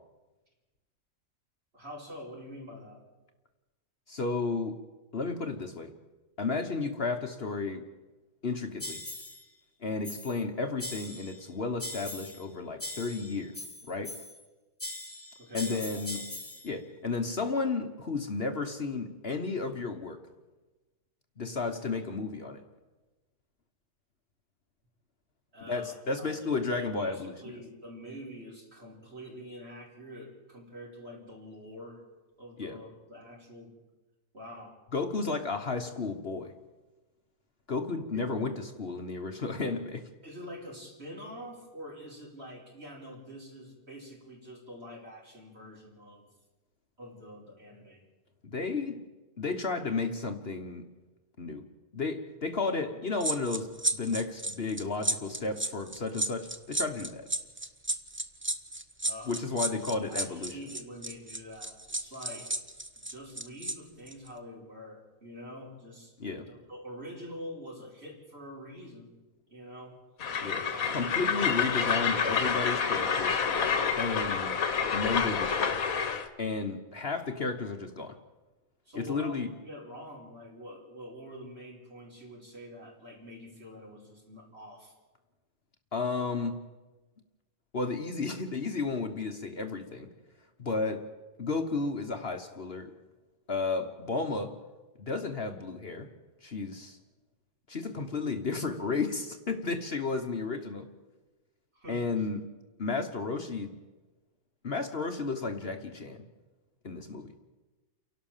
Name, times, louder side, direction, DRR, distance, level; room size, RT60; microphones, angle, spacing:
voice 1, 1.7-3.0 15.4-16.2 25.5-26.4 26.7-32.0 32.4-33.7 34.3-34.8 40.2-46.3 47.0-48.0 59.0-59.5 60.1-62.6 63.1-69.1 69.5-70.0 70.7-71.1 78.8-84.9 101.7-102.3, equal, 45° right, -2 dB, 4.9 m, -46 dB
voice 2, 4.1-4.8 5.1-5.9 6.4-7.8 8.4-9.0 9.8-14.1 15.5-16.2 16.6-20.2 21.4-22.6 25.7-27.3 32.6-32.8 34.9-36.5 37.7-40.1 48.4-49.0 49.4-50.8 51.4-51.6 51.9-57.3 59.3-60.6 66.2-66.4 70.4-70.6 70.9-73.4 74.0-74.6 74.9-75.8 76.4-78.1 79.0-79.5 85.9-86.5 87.7-90.1 90.6-91.0 91.4-92.9 93.5-94.5 95.0-96.1 96.4-97.0 97.7-100.9 101.9-102.4 102.8-103.8 104.6-106.2 106.8-107.3, left 4 dB, 45° left, 6 dB, 1.4 m, -33 dB
sound 1, 8.8-9.4 10.0-10.4 10.8-11.4 11.8-12.5 12.8-14.4 14.8-16.7, left 1 dB, 10° left, 1.4 m, -41 dB
sound 2, 53.2-63.7 64.1-64.3, right 2 dB, 10° right, 0.8 m, -32 dB
Train, 70.2-76.3, left 6 dB, 80° left, 1.8 m, -28 dB
29.5 x 12.0 x 7.4 m, 1.2 s
omnidirectional pair, 1.5 m